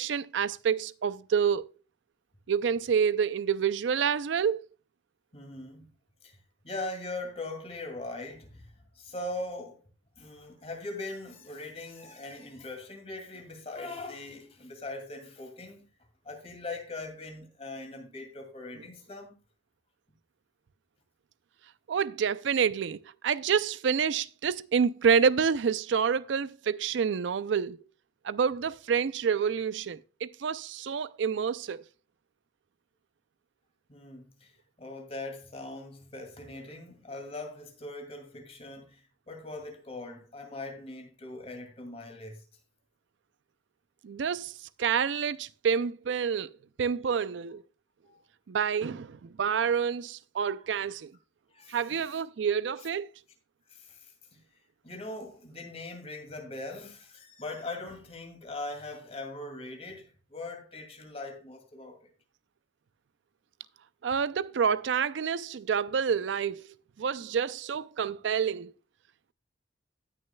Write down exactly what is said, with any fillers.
aspects of the, you can say, the individual as well. Hmm. Yeah, you're totally right. So, mm, have you been reading any interesting lately besides the besides the cooking? I feel like I've been uh, in a bit of a reading slump. Oh, definitely. I just finished this incredible historical fiction novel about the French Revolution. It was so immersive. Hmm. Oh, that sounds fascinating. I love historical fiction. What was it called? I might need to add it to my list. The Scarlet Pimpernel, Pimpernel by Barons Orcazi. Have you ever heard of it? You know, the name rings a bell, but I don't think I have ever read it. What did you like most about it? Uh, the protagonist's double life was just so compelling.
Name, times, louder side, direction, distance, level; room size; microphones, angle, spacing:
voice 1, 0.0-1.7 2.5-4.7 21.9-27.8 28.2-31.8 44.0-44.5 44.8-46.5 46.8-47.6 48.5-51.1 51.7-53.1 64.0-66.6 67.0-68.7, right 6 dB, 85° right, 0.4 m, -28 dB
voice 2, 5.3-5.9 6.2-6.4 6.6-9.8 10.2-15.9 16.2-19.4 33.9-42.4 48.1-48.2 51.5-52.2 53.7-54.4 54.8-62.1, left 2 dB, 35° left, 2.4 m, -41 dB
17.5 x 6.4 x 2.2 m
head